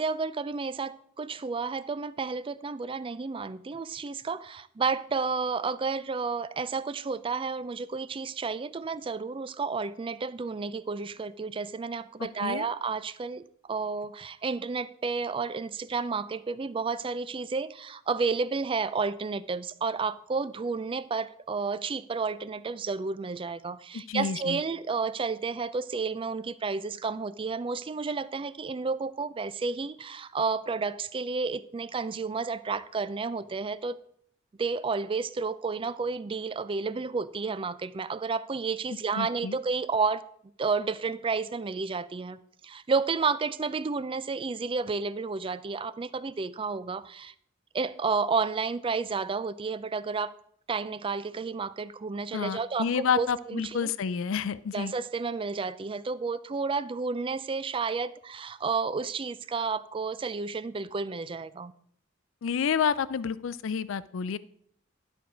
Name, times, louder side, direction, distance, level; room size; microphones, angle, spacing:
voice 1, 0.0-34.0 34.6-40.2 40.6-42.4 42.6-47.3 47.7-50.3 50.7-53.9 54.7-61.7, right 4 dB, 25° right, 0.4 m, -31 dB
voice 2, 23.9-24.6 39.2-39.6 52.3-54.9 62.4-64.4, left 7 dB, 75° left, 0.4 m, -29 dB
11.5 x 4.6 x 6.1 m
head